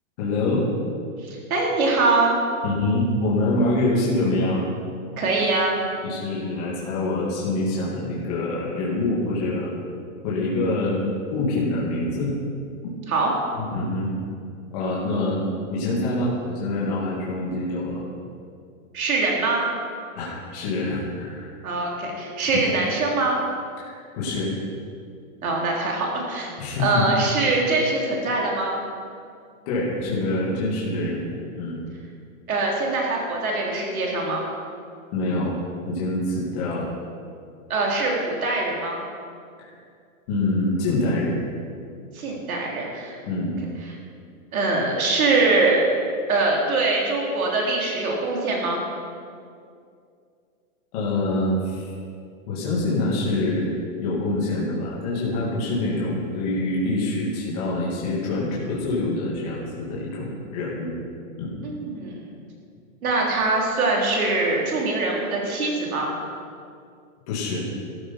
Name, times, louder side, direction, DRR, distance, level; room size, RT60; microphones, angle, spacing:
voice 1, 0.2-0.7 2.6-4.6 6.0-9.8 10.2-11.0 11.3-12.4 12.8-12.9 13.5-14.1 14.7-15.4 15.7-18.0 20.2-21.5 23.8-24.5 26.6-27.0 29.7-31.8 35.1-35.5 35.8-36.9 39.6-39.7 40.3-41.4 43.3-43.5 50.9-51.9 52.5-61.0 61.4-61.5 67.3-67.7, left 2 dB, 25° left, -6 dB, 2.6 m, -25 dB
voice 2, 1.2-2.4 5.2-5.8 13.1-13.3 18.9-19.7 21.6-23.4 25.4-26.5 26.8-28.8 32.5-34.5 37.7-39.0 42.1-43.2 43.8-43.9 44.5-45.9 46.3-48.8 61.6-62.2 63.0-66.1, right 3 dB, 80° right, -2 dB, 3.8 m, -23 dB
13.5 x 12.5 x 4.5 m, 2.3 s
hypercardioid pair, 175°, 42 cm